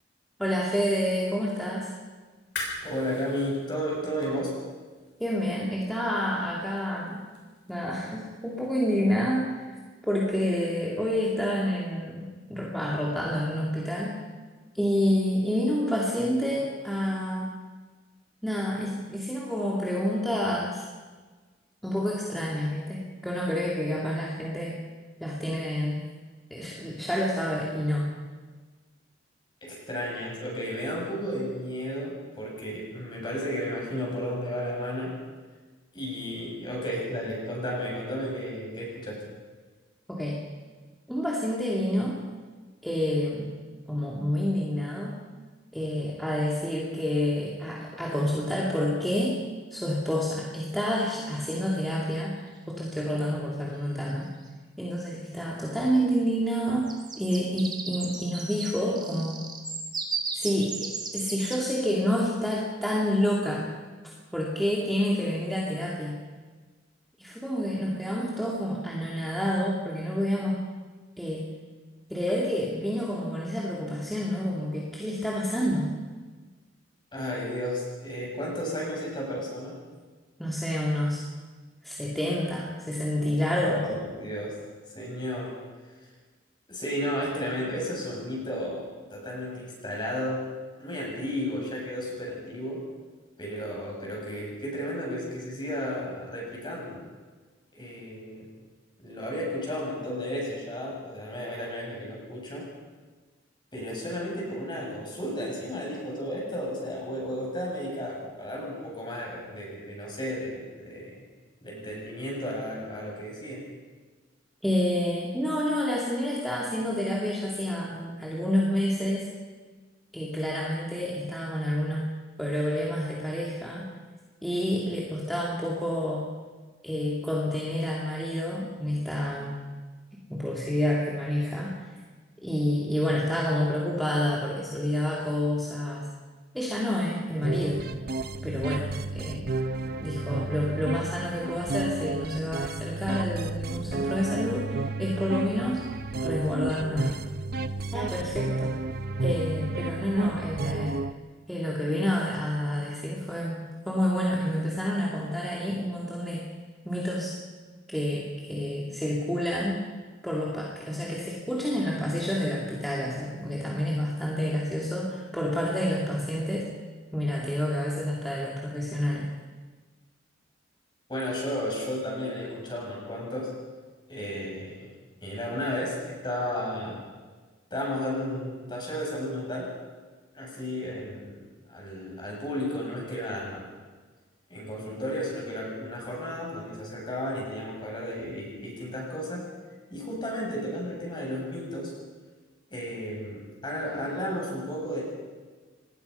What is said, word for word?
Hola Fede, ¿cómo estás? Hola Cami, ¿todo, todo bien vos? Bien, bien. Estaba acá, nada, un poco indignada porque hoy estaban en, va, rotando en un hospital y, y vino un paciente a, nada, hi- hicieron como preguntas un poco extrañas, ¿viste? Que uno cree que capaz la gente las tiene, eh, ya lo sabe y no. Extrañas. Ok, me da un poco de miedo porque me parece que me imagino por dónde va la mano. Y, ok, dale, contame, contame qué, qué escuchaste. Ok, un paciente vino eh, como muy indignado eh, a decir que, a, a consultar por qué su esposa estaba haciendo terapia, justo estoy rotando por salud mental, ¿no? Entonces estaba totalmente indignado y, y, y- y nos dijo como, si, si yo sé que no está tan loca, ¿por qué tiene que venir a terapia? Y fue como que nos quedamos todos como anonadados porque no podíamos eh, creer que vino como con esa preocupación, ¿no? Como que, ¿qué le está pasando? Ay, Dios, eh, ¿cuántos años esta persona? No sé, unos setenta sesenta y largos. Ay, Dios, señor. Sí, no, es tremendo. Eso es un mito totalmente instalado, muy antiguo, ya quedó súper antiguo, pero, pero que, qué tremendo que, que se siga replicando. Eh, lo había escuchado un montón de veces ya, o sea, no es la primera vez que lo escucho, pero solamente por una consulta encima dijo todo esto, o sea, o, o está medicada como para darle un poco más de, de- de, no sé, de, de- de entendimiento a, a lo que decía. Eh, no, no, la señora estaba haciendo terapia ya hacía un- algunos meses y claramente estaba con algunos problemas de pareja y le costaba un poco eh, contener al marido en esta impulsividad que maneja. Y, y bueno, estaba como preocupada porque se olvidaba cosas. Ella no, ¿eh? El marido. Pero bueno, eh, dijo, lo, lo más sano que puedo hacer si él no se va a acercar a ningún centro de salud es por lo menos resguardarme a mí. Ah, perfecto. Eh, pero no, no, eh, eh, lo que vino a, a decir fue, fue muy bueno y me empezaron a contar ahí un montón de mitos que, que circulan por los, pa- que- o sea, que se escuchan en los pasillos del hospital, o sea, como que también es bastante gracioso por parte de los pacientes. Mira, te digo que a veces hasta de los profesionales. Bueno, yo, yo también he escuchado unos cuantos. Eh, mira, una vez estaba, estábamos dando un taller de salud mental, así en, al, al público, no es que era en consultorio, sino que era una jornada donde se acercaban y teníamos que hablar de di- distintas cosas. Y justamente tocando el tema de los mitos, eh, ha- hablamos un poco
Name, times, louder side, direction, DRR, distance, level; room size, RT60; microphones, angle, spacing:
voice 1, 0.4-1.9 5.2-7.3 7.7-9.7 10.1-14.2 14.7-17.6 18.4-20.8 21.8-24.8 25.2-26.1 26.5-28.1 40.1-40.4 41.1-42.2 42.8-43.5 43.9-45.2 45.7-49.4 49.7-52.4 52.7-54.3 54.8-59.4 60.3-63.7 64.3-66.2 67.2-70.6 71.2-71.5 72.1-75.9 80.4-81.2 81.8-83.8 114.6-119.3 120.1-122.1 122.4-123.9 124.4-126.3 126.8-129.6 130.3-131.9 132.4-136.1 136.5-137.8 138.4-139.5 140.0-145.9 146.2-147.2 147.9-148.8 149.2-151.1 151.5-156.5 156.8-157.4 157.9-159.9 160.2-166.7 167.1-169.3, equal, ahead, -5 dB, 2.7 m, -28 dB
sound 1, 2.3-9.1, left 2 dB, 65° left, 7.3 m, -44 dB
voice 2, 2.8-4.5 29.6-35.1 35.9-39.2 77.1-79.7 83.6-84.6 84.9-85.5 86.0-86.1 86.7-88.8 89.1-90.4 90.8-92.8 93.4-97.0 97.7-98.5 99.0-102.6 103.7-111.1 111.6-113.6 171.1-173.5 174.1-174.9 175.2-177.0 177.7-179.7 180.3-181.4 181.7-183.7 184.5-189.4 189.9-191.9 192.7-195.0, equal, 25° left, -2 dB, 7.9 m, -33 dB
sound 2, 47.1-47.2 51.5-52.1 53.7-53.8 54.1-54.4 56.7-61.6, right 4 dB, 25° right, 2.7 m, -36 dB
sound 3, 137.4-151.1, right 2 dB, 55° right, 0.8 m, -32 dB
26.5 x 20.0 x 5.8 m, 1.4 s
head